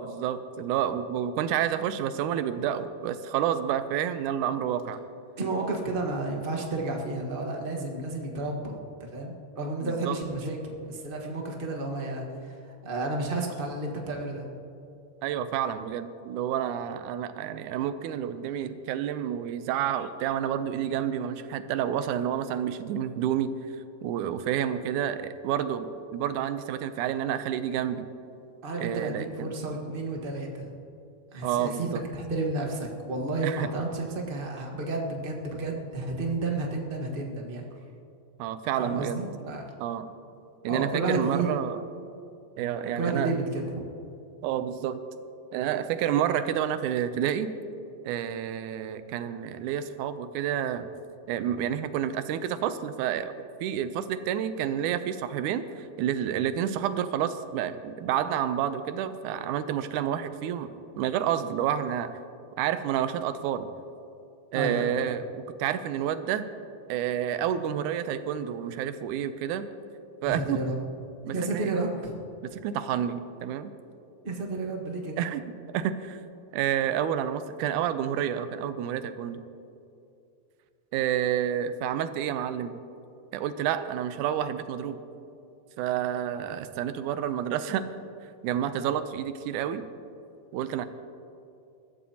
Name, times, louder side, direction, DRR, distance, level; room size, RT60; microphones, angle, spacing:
voice 1, 0.0-5.0 9.8-10.2 15.2-23.5 24.0-28.1 28.8-29.5 31.4-32.0 33.4-33.7 38.4-39.2 39.8-40.1 40.6-41.8 42.6-43.4 44.4-45.0 45.5-47.6 48.0-50.9 51.3-53.3 53.6-62.1 62.6-63.7 64.5-66.5 66.9-69.7 70.2-70.6 71.2-71.7 72.4-73.7 75.2-76.2 76.5-79.5 80.9-82.8 83.3-85.0 85.8-87.9 88.4-89.9 90.5-90.9, right 10 dB, 90° right, 11 dB, 2.1 m, -29 dB
voice 2, 5.4-8.8 9.1-12.6 12.8-14.4 28.6-30.7 31.3-37.6 38.8-39.6 40.7-41.6 43.0-43.6 64.5-64.9 70.2-70.8 71.3-72.2 74.2-75.2, right 2 dB, 70° right, 0 dB, 0.5 m, -31 dB
21.5 x 14.0 x 2.8 m, 2.6 s
omnidirectional pair, 3.5 m